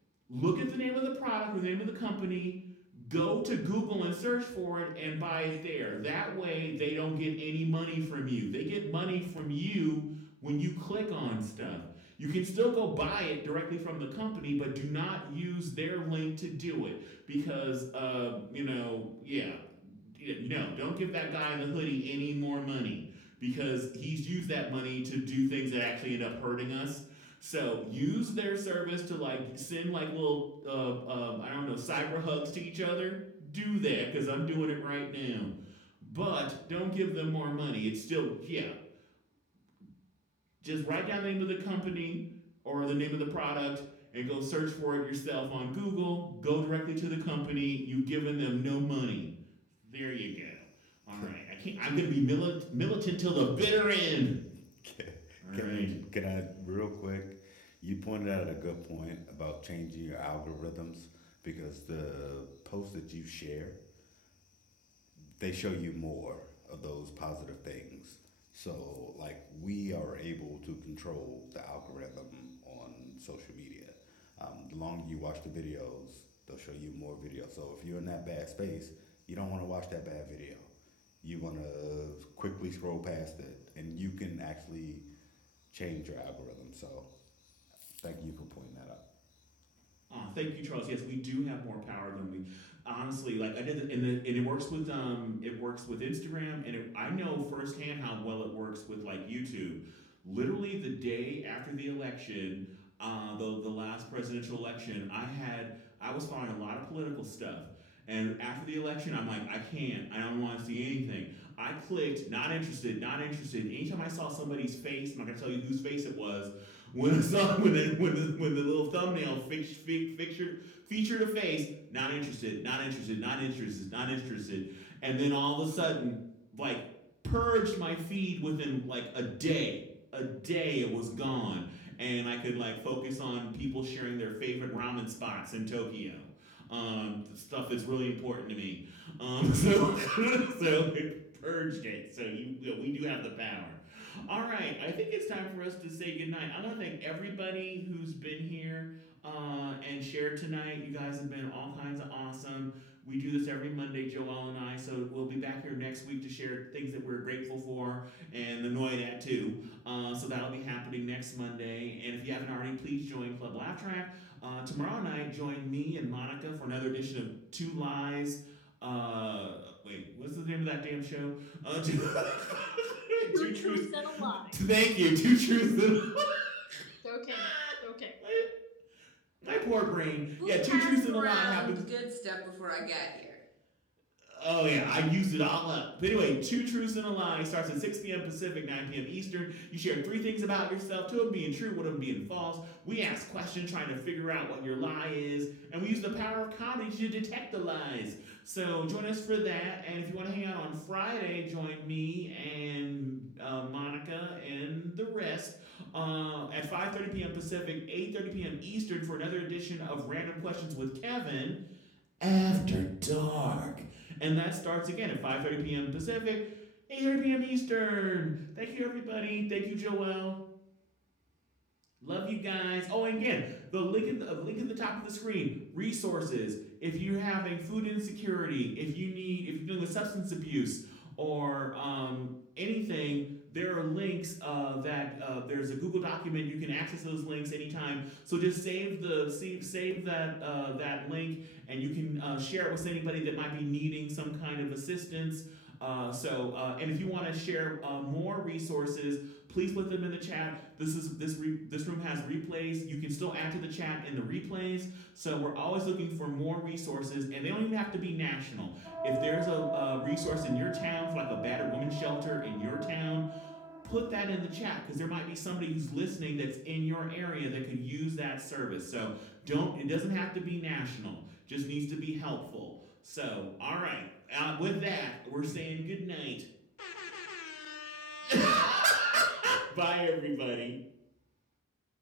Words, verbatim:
Look at the name of the product or the name of the company, go to Google and search for it and buy it there. That way they don't get any money from you. They get money from you when you click on stuff. You can still go buy it directly from the company, but do not use their link to do it because, uh, you know, yeah, no, don't give that guy in the hoodie any more money because he's used that money to do things that actually end up hurting us. So use their service to like send like little, uh, uh, I don't know, cyber hugs to each other. Do that because I'm doing it right now. But don't give them more money. It's still, yeah. Just write down the name of the company or the name of the product and go search for it yourself on Google. Go directly to the company. You've given them no money. There you go. All right. I can't, I'm going to be milit- militant till the bitter end. Okay. Can, right. can I, real quick, you pointed out a good point about changing your algorithms because the posts that you share, they show you more of those positive things. So, like, we are able to control the algorithm on social media. Um, the longer you watch the videos, they'll show you more videos. So if you're in that bad space, you don't want to watch that bad video. You want to quickly scroll past it, and you can actually change your algorithm. So thank you for pointing that out. Oh, thank you, Charles. Yes, we do have more power than we honestly like. I did, the, and, the, and it works with um, it works with Instagram, and it, I know firsthand how well it works with like YouTube. Literally, the day after the election, uh, the the last presidential election, I had I was following a lot of political stuff, and after the election, I'm like, I can't, I don't want to see anything. I clicked, not interested, not interested. Anytime I saw somebody's face, I'm not gonna tell you whose face it was. When I saw when the when the when the little thumbnail featured featured a face, not interested, not interested, not interested, not interested, and then all of a sudden, like purged my feed within like a day. A day it was gone, and I could like focus on people sharing their favorite ramen spots in Tokyo. Um, stuff that's really important to me. Um, so so it purged it. So you, you know, we do have the power. All right, I think it's time for us to say goodnight. I want to thank everybody who's been here uh, and shared tonight. You guys have been all kinds of awesome. We do this every Monday, Joel and I, so we'll be back here next week to share things that we're grateful for and annoyed at too. Uh, so that'll be happening next Monday. And if you haven't already, please join Club Laugh Track. Uh, tomorrow night, join me and Monica for another edition of Two Lies. Uh, wait, what's the name of that damn show? Uh, two, two Truths and a Lie. Thank you, Two Truths and a Lie. Okay, okay. My poor brain. Who yeah, Two Truths and a Lie happened. Good stuff before I got here. Oh yeah, I used it all up. But anyway, Two Truths and a Lie starts at six p.m. Pacific, nine p.m. Eastern. You share three things about yourself, two of them being true, one of them being false. We ask questions trying to figure out what your lie is, and we use the power of comedy to detect the lies. So join us for that, and if you want to hang out on Friday, join me and uh, Monica and the rest uh, at five thirty p.m. Pacific, eight thirty p.m. Eastern for another edition of Random Questions with Kevin After Dark. And that starts again at five thirty p.m. Pacific, eight thirty p.m. Eastern. Thank you, everybody. Thank you, Joelle. Love you guys. Oh, and again, the link at the link at the top of the screen. Resources. If you're having food insecurity, if you need, if you're dealing with substance abuse or um, anything, there are links uh, that uh, there's a Google document. You can access those links anytime. So just save the save, save that uh, that link, and you can uh, share it with anybody that might be needing some kind of assistance. Uh, so, uh, and if you want to share uh, more resources, please put them in the chat. This is this re, this room has replays. You can still add to the chat in the replays. So we're always looking for more resources, and they don't even have to be national. If there's a, a resource in your town for like a battered women's shelter in your town, put that in the chat because there might be somebody who's listening that's in your area that could use that service. So don't. It doesn't have to be national. Just needs to be helpful. So all right. Uh, with that, we're saying good night. Bye, everybody.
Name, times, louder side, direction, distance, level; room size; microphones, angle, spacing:
voice 1, 0.3-2.5 2.9-38.7 40.6-42.2 42.6-43.8 44.1-49.3 49.8-50.6 51.1-54.3 55.4-55.9 90.1-102.6 103.0-105.7 106.0-107.6 108.1-121.6 121.9-126.2 126.5-126.8 127.2-129.8 130.1-141.1 141.4-148.8 149.2-173.8 174.5-177.0 177.3-177.7 178.2-178.5 179.0-179.1 179.4-181.8 184.3-211.5 212.2-220.4 222.0-226.5 226.8-232.3 232.6-233.2 233.5-263.5 263.8-272.7 273.0-276.5 278.2-280.8, right 2 dB, 35° right, 1.7 m, -34 dB
voice 2, 54.8-64.3 65.2-81.0 81.2-85.5 85.7-89.0, left 2 dB, 40° left, 0.7 m, -42 dB
voice 3, 173.3-174.8 177.0-177.5 177.8-178.1 276.8-278.6, left 3 dB, 80° left, 0.8 m, -38 dB
voice 4, 180.4-183.4, right 3 dB, 70° right, 1.6 m, -36 dB
sound 1, 258.8-264.7, right 3 dB, 15° right, 0.6 m, -39 dB
8.5 x 4.6 x 3.6 m
head